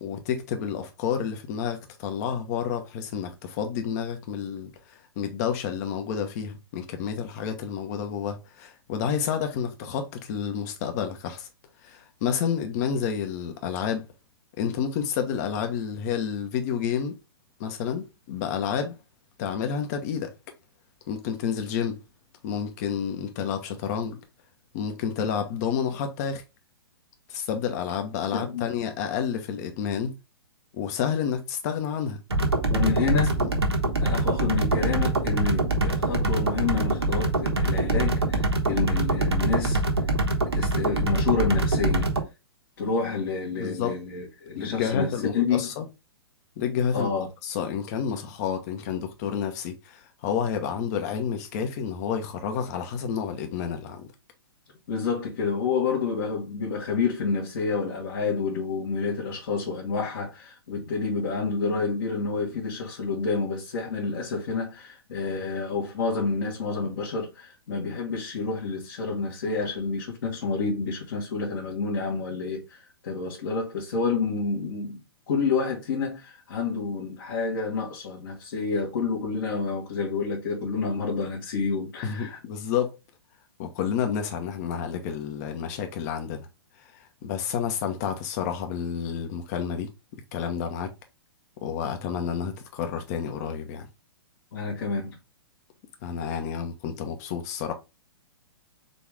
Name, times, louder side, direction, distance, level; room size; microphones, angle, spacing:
voice 1, 0.0-11.5 11.8-14.1 14.6-17.2 17.6-19.0 19.4-20.3 21.1-22.0 22.4-24.2 24.7-26.4 27.3-30.1 30.7-32.2 33.4-33.5 43.6-44.0 44.5-45.9 46.6-47.1 47.4-54.1 82.0-83.0 83.6-86.5 86.9-89.9 90.3-90.9 91.6-93.9 96.0-97.7, left 7 dB, 40° left, 1.2 m, -30 dB
voice 2, 28.3-28.6 32.7-33.4 34.0-39.8 40.5-42.1 42.8-45.1 45.3-45.7 46.9-47.3 54.9-75.0 75.3-82.4 94.5-95.2, left 4 dB, 55° left, 1.7 m, -29 dB
sound 1, 32.3-42.2, right 2 dB, 80° right, 1.2 m, -24 dB
4.1 x 3.5 x 3.5 m
figure-of-eight pair, 115°, 13 cm